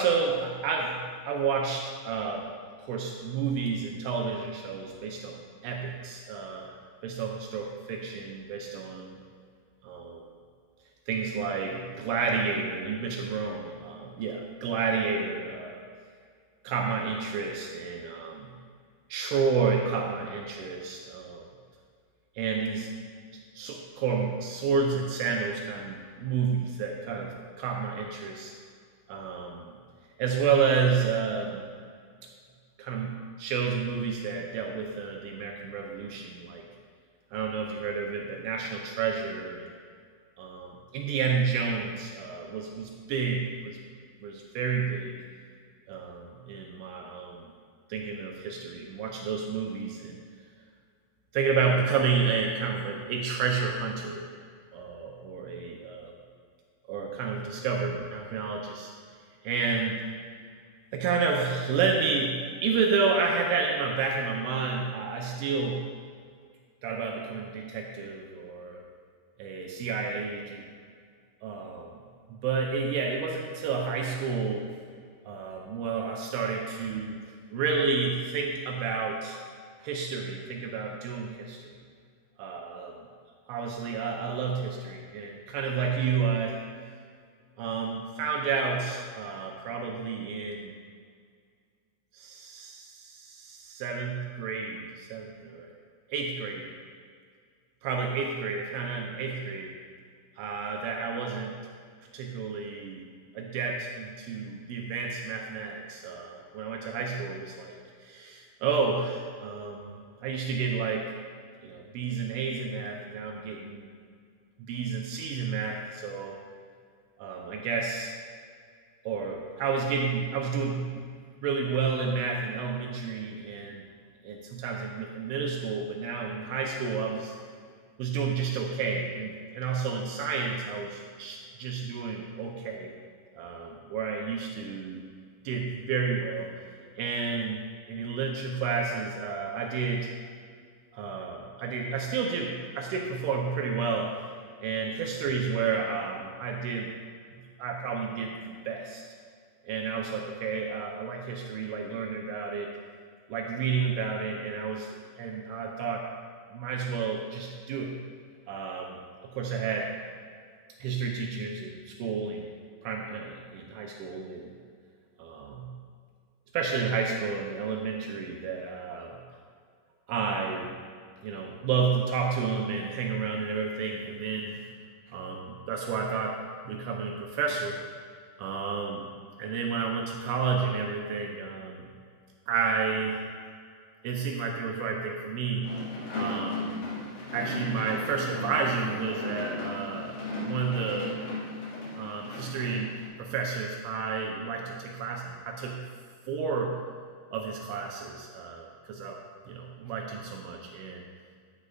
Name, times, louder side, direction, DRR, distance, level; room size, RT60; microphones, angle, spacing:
voice 1, 0.0-2.5 2.8-6.7 7.0-9.2 9.8-10.2 11.1-15.8 16.6-18.5 19.1-21.5 22.4-22.9 23.5-28.5 29.1-29.7 30.2-31.7 32.8-36.7 37.3-39.7 40.4-43.8 44.2-45.2 45.9-47.5 47.9-50.2 51.3-54.3 54.7-56.1 56.9-58.9 59.4-60.0 60.9-65.8 66.8-68.8 69.4-70.7 71.4-71.9 72.3-74.7 75.3-77.2 77.5-79.4 79.8-81.7 82.4-83.0 83.5-86.6 87.6-90.7 92.1-95.7 96.1-96.7 97.8-99.8 100.4-101.6 102.1-103.1 103.3-107.7 108.0-111.1 111.6-113.9 114.6-116.4 117.2-118.1 119.0-121.1 121.4-123.9 124.2-127.3 128.0-132.9 133.4-135.0 135.4-136.6 137.0-137.6 137.9-140.1 140.9-144.1 144.6-146.9 147.6-149.0 149.6-152.7 153.3-154.9 155.2-156.1 156.5-157.9 158.5-159.9 160.8-162.5 162.8-164.5 165.2-165.7 166.5-169.2 170.1-170.7 171.2-174.6 175.1-176.4 176.6-177.8 178.4-179.1 179.4-181.9 182.5-183.2 184.0-185.7 186.1-186.8 187.3-190.2 190.4-191.2 192.0-192.9 193.2-195.8 196.3-196.8 197.3-199.2 199.5-201.1, right 5 dB, 80° right, 0 dB, 2.9 m, -31 dB
sound 1, 185.6-193.1, left 2 dB, 70° left, 4.2 m, -36 dB
10.5 x 10.0 x 2.4 m, 2.1 s
omnidirectional pair, 5.9 m